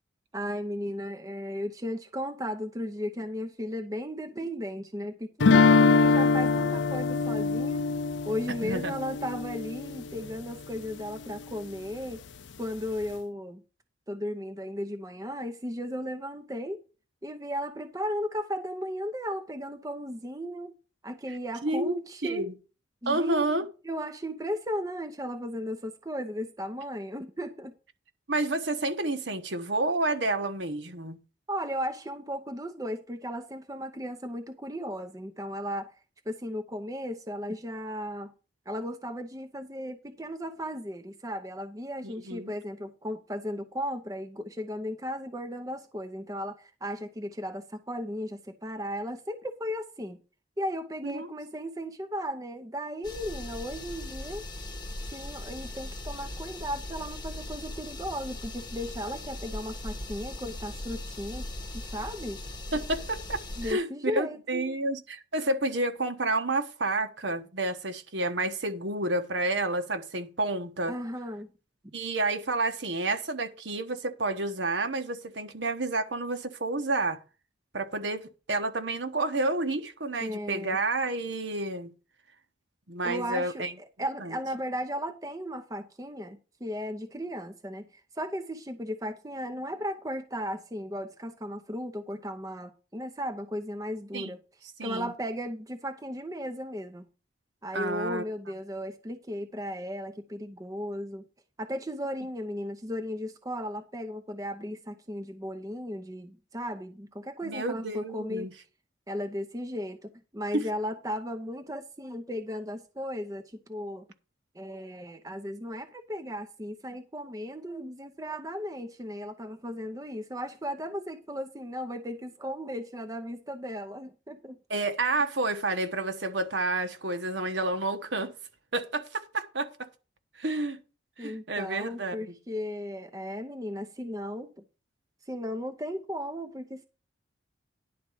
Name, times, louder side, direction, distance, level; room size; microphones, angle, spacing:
voice 1, 0.3-7.9 8.2-12.2 12.6-13.6 14.1-16.8 17.2-20.8 21.0-22.5 23.0-23.5 23.8-27.7 31.5-35.9 36.3-38.3 38.7-50.2 50.6-54.4 55.1-61.5 61.7-62.4 63.6-64.7 70.9-71.5 80.2-80.8 83.0-94.4 94.8-97.1 97.6-101.2 101.6-108.5 109.1-114.1 114.5-124.6 131.2-134.5 135.3-136.8, equal, 20° right, 0.7 m, -35 dB
sound 1, 5.4-10.3, left 4 dB, 70° left, 0.5 m, -23 dB
voice 2, 8.6-8.9 21.6-22.5 23.1-23.6 28.3-31.2 42.0-42.5 51.0-51.3 62.7-63.9 64.2-70.9 71.9-77.2 77.7-81.9 82.9-83.7 84.2-84.4 94.1-94.3 94.8-95.1 97.7-98.2 107.4-108.5 110.5-110.6 124.7-128.3 128.7-129.7 130.4-130.8 131.2-132.1, right 2 dB, 65° right, 1.2 m, -30 dB
sound 2, 53.0-63.7, left 1 dB, 20° left, 1.1 m, -39 dB
11.0 x 4.3 x 7.1 m
head